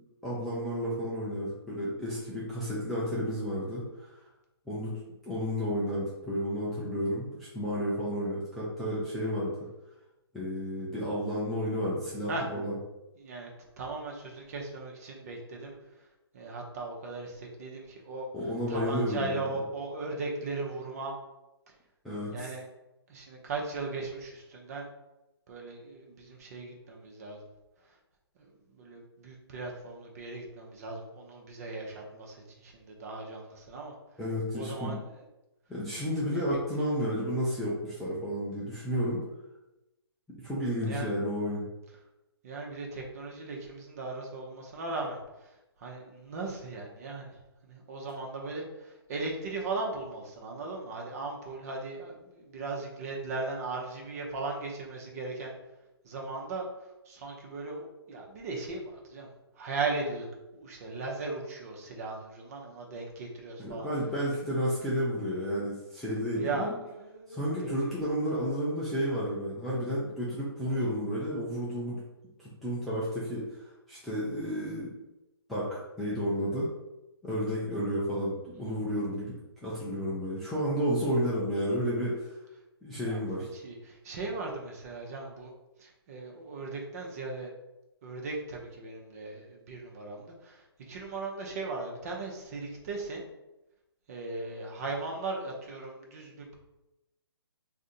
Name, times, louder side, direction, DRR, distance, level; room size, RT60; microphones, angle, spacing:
voice 1, 0.2-4.1 4.7-4.9 5.3-9.5 10.3-12.8 18.3-19.4 22.0-22.5 34.2-34.9 35.7-39.2 40.4-41.7 63.6-66.7 67.3-72.0 72.4-73.6 73.9-74.9 75.5-76.7 77.2-79.3 79.6-82.3 82.8-83.5, equal, ahead, -11 dB, 0.3 m, -31 dB
voice 2, 13.2-13.5 13.8-15.7 16.3-18.3 18.7-21.1 22.3-22.6 23.1-24.9 25.5-27.4 28.4-33.9 34.5-35.2 36.3-36.4 36.8-36.9 40.8-41.1 42.4-45.5 45.8-47.4 47.6-55.5 56.0-56.7 57.1-59.3 59.6-60.3 60.5-63.9 66.4-67.4 67.6-67.9 78.7-78.8 83.0-85.5 85.8-87.5 88.0-93.2 94.1-96.5, right 3 dB, 35° right, 0 dB, 0.6 m, -38 dB
2.6 x 2.5 x 3.8 m, 0.96 s
hypercardioid pair, 155°, 14 cm